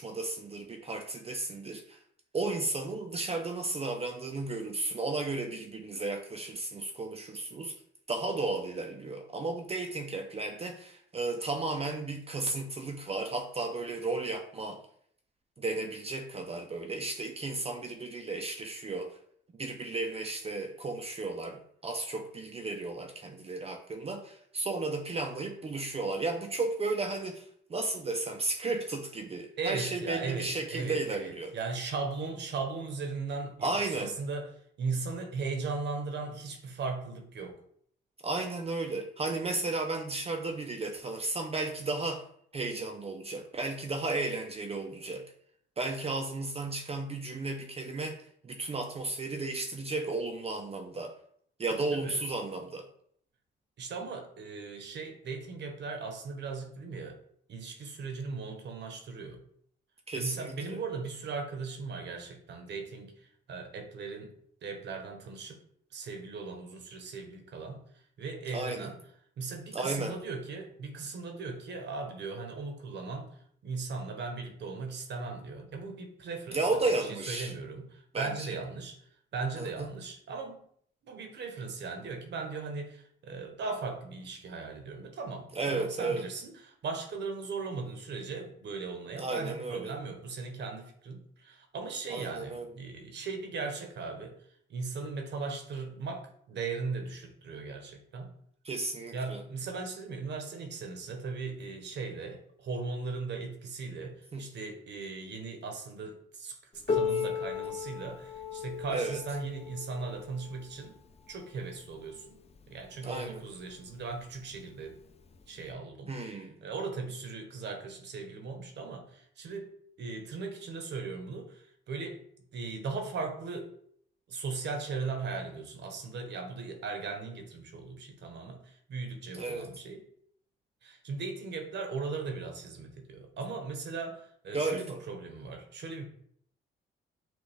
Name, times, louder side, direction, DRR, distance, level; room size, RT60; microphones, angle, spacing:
voice 1, 0.0-2.0 2.3-7.7 8.1-14.8 15.6-19.2 19.5-31.5 33.6-34.1 38.2-42.2 42.5-45.3 45.8-51.1 51.6-52.9 60.1-60.8 68.5-68.9 69.7-70.2 76.5-77.5 78.1-78.6 79.6-79.9 85.6-86.2 89.2-89.9 92.1-92.7 98.6-99.4 104.3-104.5 108.9-109.2 113.0-113.4 116.1-116.6 129.3-129.7 134.5-135.0, right 3 dB, 30° right, 4 dB, 0.5 m, -34 dB
voice 2, 29.6-34.5 34.8-37.6 51.7-52.2 53.8-57.2 57.5-59.4 60.1-64.3 64.6-65.6 65.9-67.8 68.2-69.0 69.4-76.7 77.1-79.0 79.3-80.6 81.1-94.4 94.7-98.4 99.1-106.6 106.9-111.0 111.3-112.4 112.7-115.0 115.5-116.1 116.6-122.2 122.5-123.7 124.3-130.0 130.8-136.0, right 4 dB, 65° right, 4 dB, 1.0 m, -38 dB
Piano, 106.9-112.2 113.1-113.2 113.7-113.8 114.5-114.6 115.7-115.8, left 6 dB, 30° left, 0.5 m, -36 dB
6.1 x 2.4 x 3.4 m, 0.63 s
cardioid pair, 90°, 20 cm